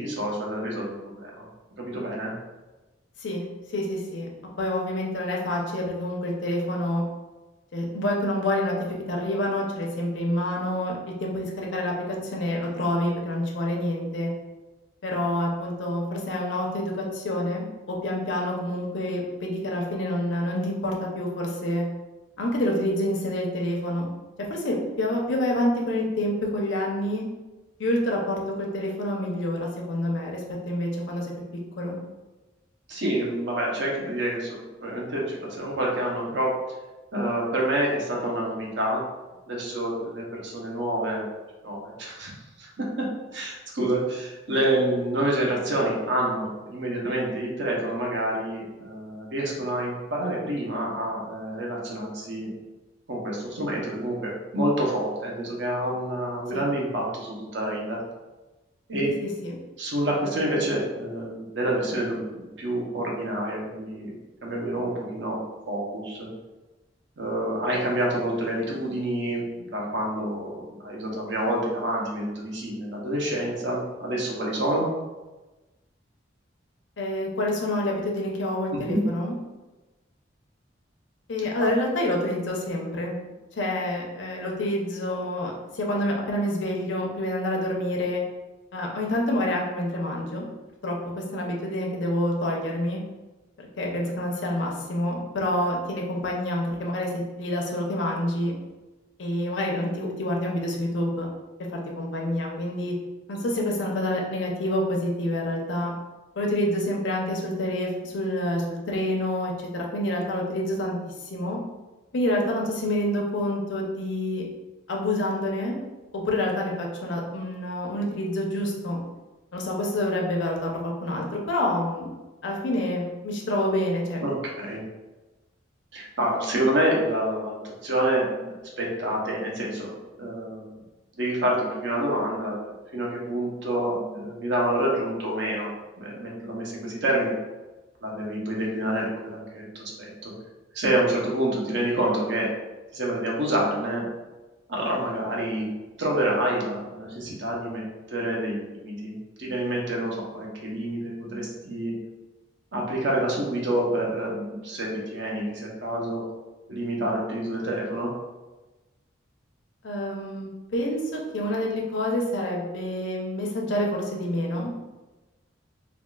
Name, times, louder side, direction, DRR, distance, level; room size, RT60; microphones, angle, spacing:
voice 1, 0.0-1.5 1.8-2.3 32.9-36.5 37.1-39.0 39.5-41.3 41.6-42.3 42.6-43.1 43.3-52.5 53.1-58.0 58.9-59.1 59.8-65.4 65.7-66.3 67.2-74.9 78.9-79.0 81.6-81.7 124.2-124.8 125.9-129.9 130.2-130.7 131.2-135.7 136.0-137.3 138.0-140.3 140.7-142.5 142.9-144.0 144.7-145.7 146.0-147.8 148.1-149.1 149.4-151.9 152.7-156.2 156.7-158.1, right 1 dB, 70° right, -2 dB, 0.8 m, -28 dB
voice 2, 3.7-4.3 4.6-7.0 7.7-8.7 9.1-14.3 15.0-21.9 22.4-24.1 24.5-27.2 27.8-31.3 31.8-32.0 56.5-56.6 59.0-59.5 77.0-79.3 81.3-83.2 83.5-88.2 88.7-90.4 90.8-93.0 93.8-98.5 99.2-101.3 101.7-102.9 103.3-105.9 106.4-111.0 111.2-111.6 112.1-114.4 114.9-115.8 116.1-119.0 119.5-122.1 122.4-124.2 159.8-164.7, left 1 dB, 75° left, -1 dB, 0.6 m, -27 dB
3.5 x 2.4 x 2.3 m, 1.1 s
head